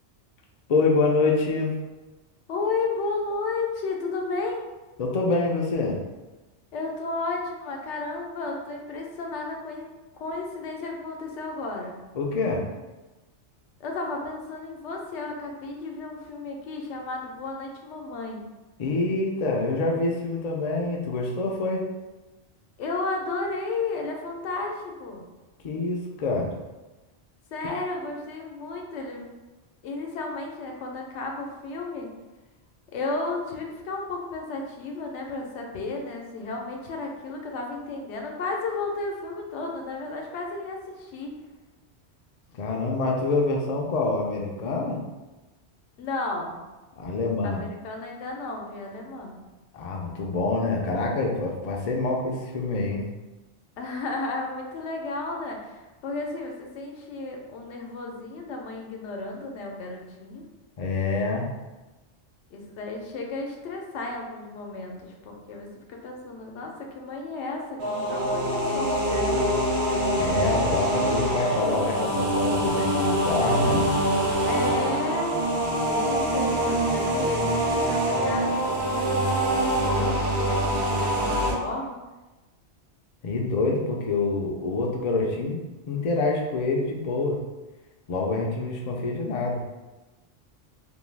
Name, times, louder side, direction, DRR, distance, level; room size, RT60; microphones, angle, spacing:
voice 1, 0.7-1.7 5.0-6.0 12.2-12.7 18.8-21.9 25.6-26.5 42.5-45.0 47.0-47.6 49.7-53.1 60.8-61.5 70.1-73.8 83.2-85.6 85.9-87.4 88.1-89.6, left 3 dB, 55° left, 0 dB, 0.4 m, -26 dB
voice 2, 2.5-4.6 6.7-9.9 10.1-12.0 13.8-18.4 22.8-25.3 27.5-29.3 29.8-32.1 32.9-41.3 46.0-46.6 47.4-49.3 53.8-60.4 62.5-69.7 74.5-75.6 75.9-82.0, left 3 dB, 85° left, 1 dB, 0.9 m, -33 dB
sound 1, 67.8-81.5, right 1 dB, 70° right, 0.9 m, -24 dB
2.6 x 2.2 x 3.2 m, 1.1 s
omnidirectional pair, 1.2 m